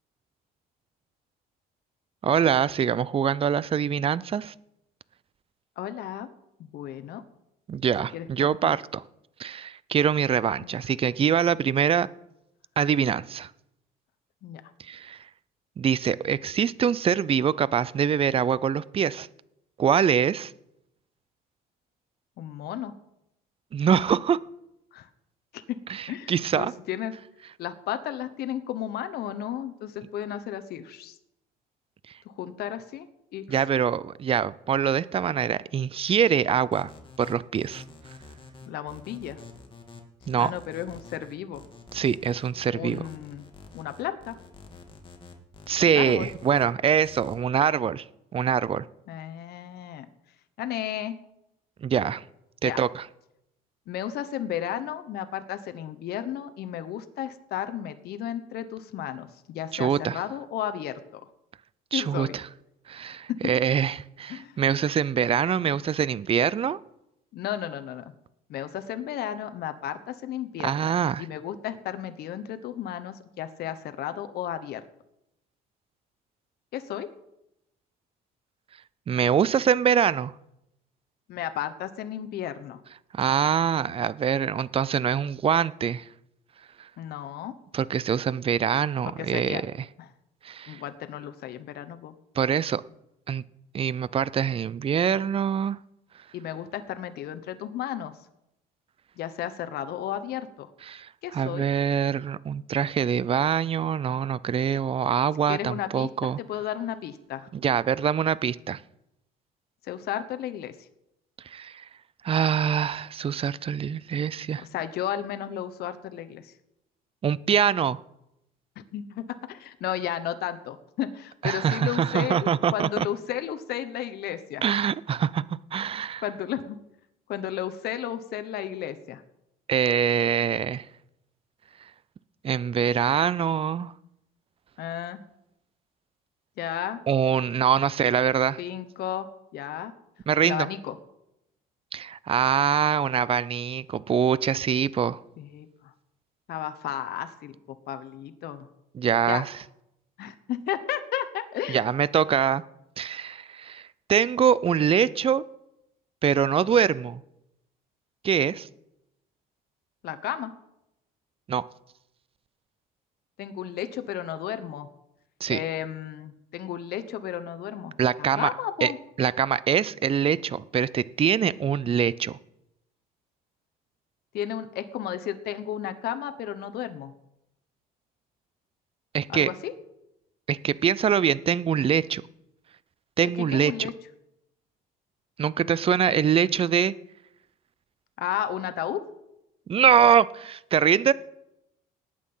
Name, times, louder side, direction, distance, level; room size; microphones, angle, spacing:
voice 1, 2.2-4.5 7.7-9.0 9.4-12.1 12.8-13.5 14.9-15.2 15.8-19.3 19.8-20.5 23.7-24.4 25.9-26.7 33.5-36.9 37.2-37.8 40.3-40.5 41.9-43.0 45.7-48.0 48.3-48.8 51.8-52.2 52.6-53.0 59.7-60.2 61.9-62.4 62.9-66.8 70.6-71.3 79.1-80.3 83.1-86.0 87.7-89.6 90.4-90.8 92.4-92.8 93.3-93.4 93.7-95.8 100.9-106.4 107.5-108.8 111.5-111.8 112.2-114.7 117.2-118.0 121.4-123.1 124.6-125.4 125.7-126.2 129.7-130.9 132.4-133.9 137.1-138.6 140.3-140.7 141.9-145.2 148.9-149.4 151.7-152.6 153.0-155.4 156.2-157.2 158.2-158.7 161.5-161.6 165.4-165.6 168.0-168.5 168.8-168.9 169.2-172.4 179.1-179.5 180.5-182.2 183.2-183.7 185.4-186.9 189.7-191.1, right 8 dB, 35° right, 0.5 m, -24 dB
voice 2, 5.8-6.3 6.6-7.2 8.1-8.3 8.6-8.7 10.6-10.8 14.4-14.6 22.4-22.9 24.9-25.1 25.5-25.6 26.1-27.1 27.6-31.2 32.2-33.1 33.3-33.6 38.7-39.4 40.4-41.6 42.7-43.4 43.7-44.4 45.9-46.3 49.1-50.1 50.6-51.1 52.6-52.8 53.9-61.2 61.9-62.4 63.3-63.5 64.3-64.6 67.3-68.0 68.5-70.9 71.2-74.8 76.7-77.1 81.3-82.8 87.0-87.5 89.0-89.6 90.0-90.1 90.7-92.1 96.3-98.1 99.2-100.7 101.2-101.6 105.5-107.5 109.9-110.7 114.7-116.5 118.9-124.6 126.2-126.8 127.3-129.2 134.8-135.2 136.6-137.0 138.6-139.3 139.5-139.9 140.4-140.9 145.4-145.9 146.5-147.6 147.9-148.7 149.2-149.4 150.2-151.8 160.0-160.5 163.4-164.9 165.5-169.0 174.3-177.1 179.3-179.7 183.5-183.9 188.2-189.0, left 11 dB, 70° left, 1.0 m, -33 dB
sound 1, 36.7-47.4, left 4 dB, 30° left, 2.2 m, -48 dB
18.5 x 8.8 x 5.6 m
cardioid pair, 110°, 17 cm